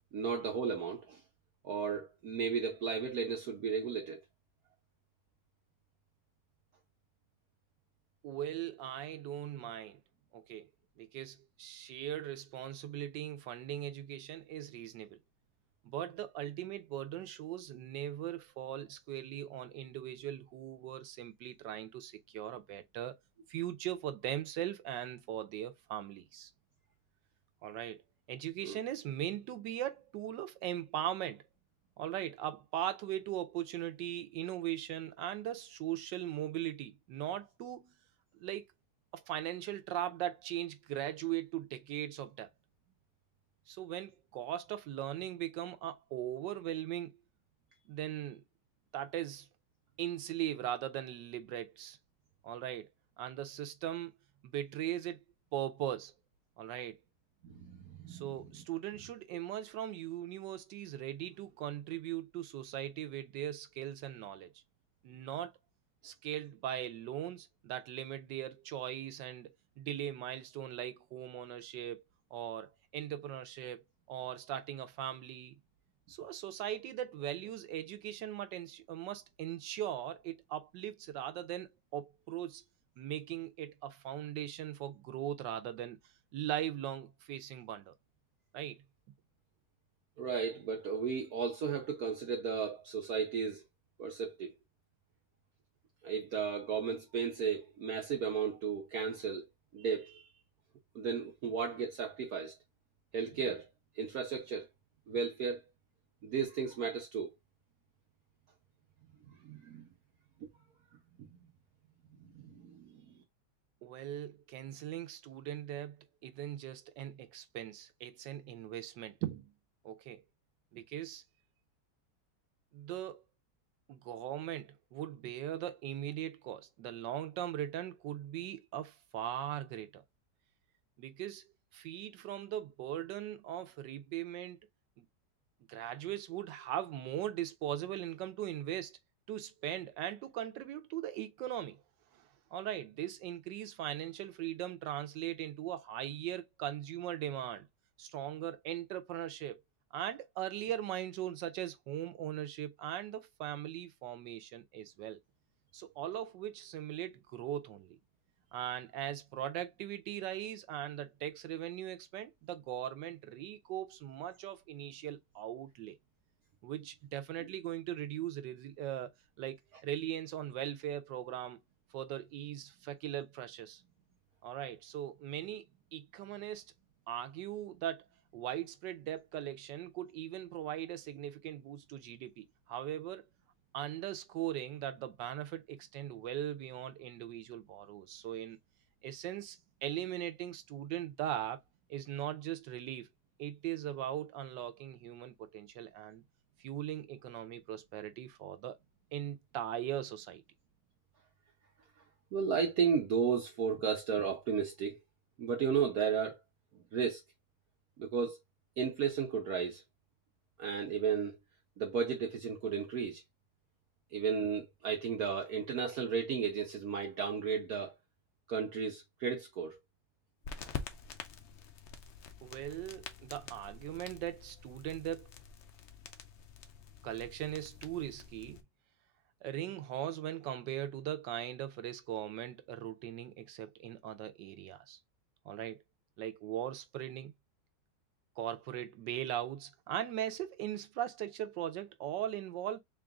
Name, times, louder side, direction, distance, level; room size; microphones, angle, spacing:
voice 1, 0.1-1.2 1.6-4.2 28.6-28.8 57.4-58.2 90.2-93.6 94.0-94.5 96.0-99.5 99.7-100.3 100.9-102.5 103.1-103.7 103.9-104.7 105.1-105.6 106.2-107.3 109.4-109.8 110.4-110.5 111.2-111.3 112.2-113.1 202.3-205.0 205.4-206.4 206.9-207.2 208.0-208.4 208.8-209.8 210.6-211.4 211.8-213.2 214.1-217.9 218.5-219.8, right 6 dB, 65° right, 1.1 m, -34 dB
voice 2, 8.2-10.0 10.3-10.7 11.0-15.2 15.8-23.2 23.5-26.5 27.6-28.0 28.3-31.4 32.0-38.0 38.3-38.7 39.1-42.5 43.7-47.2 47.9-48.4 48.9-49.5 50.0-52.0 52.4-52.9 53.2-54.1 54.4-55.2 55.5-56.1 56.6-57.0 58.1-64.5 65.0-65.5 66.0-72.0 72.3-73.8 74.1-75.5 76.1-82.6 83.0-86.0 86.3-87.9 88.5-88.8 113.8-116.0 116.2-119.5 119.8-120.2 120.7-121.2 122.7-123.2 123.9-130.0 131.0-131.4 131.7-134.6 135.0-135.1 135.7-139.0 139.3-141.8 142.1-147.7 148.0-149.6 149.9-155.2 155.7-158.0 158.5-166.0 166.6-169.1 169.4-169.6 169.8-171.6 171.9-173.8 174.4-175.6 175.9-176.6 177.1-178.0 178.3-183.2 183.7-188.6 189.0-191.6 191.9-193.1 193.4-196.2 196.6-198.8 199.1-200.4 222.4-225.3 227.0-228.6 229.4-235.0 235.4-235.8 236.2-237.3 238.4-242.8, right 12 dB, 85° right, 1.3 m, -39 dB
sound 1, 220.4-228.6, left 6 dB, 80° left, 0.6 m, -47 dB
3.8 x 2.4 x 3.5 m
omnidirectional pair, 1.9 m